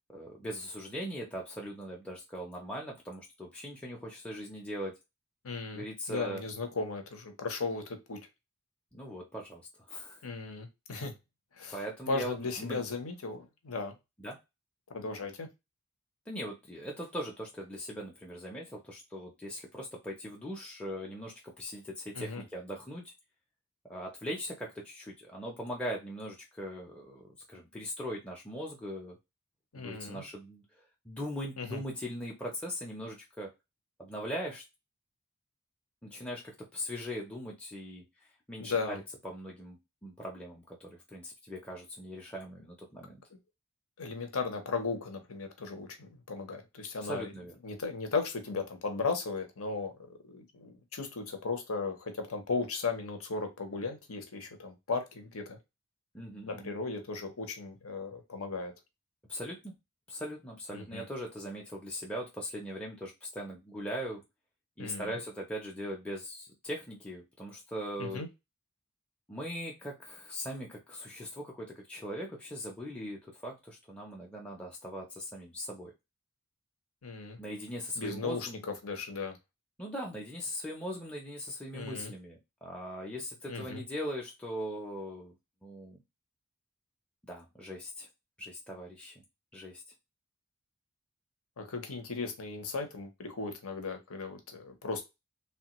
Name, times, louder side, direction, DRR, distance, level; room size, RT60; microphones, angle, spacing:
voice 1, 0.1-5.0 5.7-6.4 8.9-10.2 11.7-12.8 14.2-14.4 16.3-23.1 23.8-29.2 29.8-33.5 34.0-34.6 36.0-38.0 38.5-43.2 47.0-47.6 56.1-56.8 59.3-59.7 60.1-64.2 64.8-68.2 69.3-75.9 77.4-78.6 79.8-85.3 85.6-86.0 87.2-88.1 88.4-89.2 89.5-89.8, equal, 5° left, -3 dB, 0.5 m, -40 dB
voice 2, 5.4-8.2 10.2-11.1 11.5-11.8 12.1-13.9 14.9-15.5 22.1-22.4 29.7-30.2 31.6-31.8 38.6-39.0 44.0-47.3 47.6-49.9 50.2-55.6 56.4-58.7 60.7-61.0 64.8-65.2 68.0-68.3 77.0-77.4 78.0-79.4 81.7-82.1 83.5-83.8 91.6-95.0, left 4 dB, 70° left, 6 dB, 0.8 m, -36 dB
3.2 x 2.3 x 2.9 m, 0.23 s
head